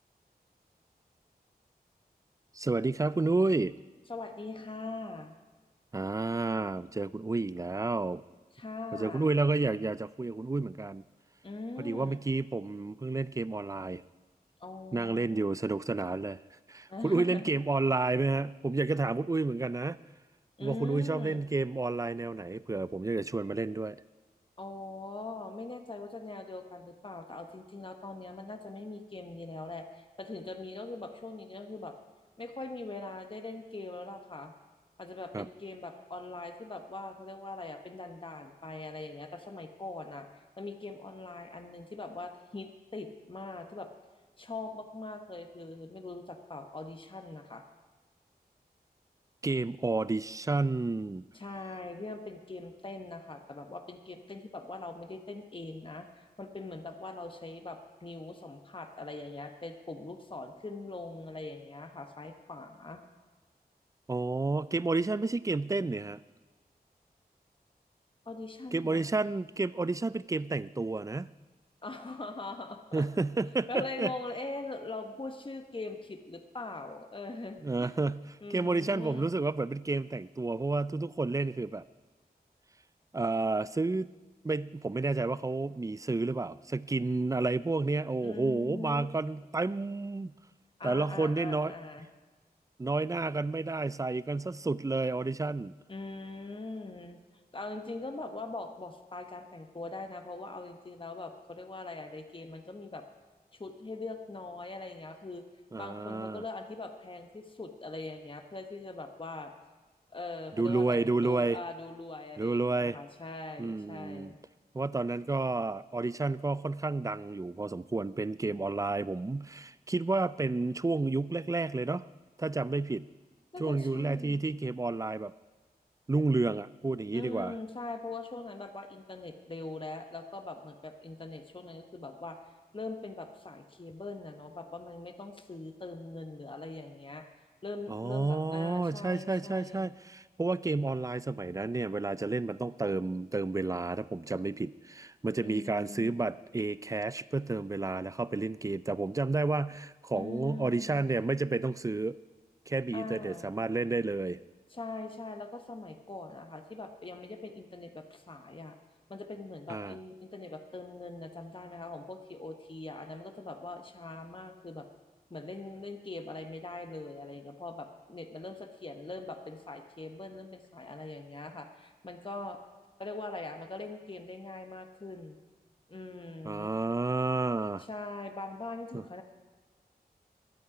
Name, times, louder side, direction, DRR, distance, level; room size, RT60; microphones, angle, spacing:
voice 1, 2.5-3.7 5.9-8.2 8.9-11.0 11.8-14.0 14.9-16.4 16.7-20.0 20.6-24.0 35.3-35.5 49.4-51.2 64.1-66.2 68.7-71.3 72.9-74.1 77.6-81.8 83.1-84.1 84.4-90.3 90.8-91.7 92.8-95.7 105.7-106.4 110.6-111.6 112.4-113.0 113.6-114.3 114.7-122.1 122.4-123.1 123.6-125.3 126.1-127.5 137.9-152.2 152.7-154.4 159.7-160.0 176.5-177.9 178.9-179.0, right 3 dB, 20° right, 17 dB, 0.4 m, -31 dB
voice 2, 4.1-5.4 8.5-9.3 11.4-12.2 14.6-15.4 16.9-17.5 20.6-21.4 24.6-32.0 32.4-34.5 35.0-43.9 44.4-47.6 51.3-63.0 68.3-69.3 71.8-73.1 73.7-77.9 78.4-79.3 88.2-89.1 90.8-92.1 95.9-97.2 97.5-103.0 103.5-105.5 105.8-109.5 110.1-114.4 123.5-124.6 127.1-137.3 137.6-140.0 145.4-146.3 150.1-151.1 152.9-153.5 154.7-158.8 159.1-164.9 165.3-172.6 173.0-175.4 175.9-176.7 177.8-179.2, left 2 dB, 30° left, 6 dB, 1.1 m, -42 dB
22.0 x 8.6 x 4.9 m, 1.3 s
wide cardioid pair, 80°, 17 cm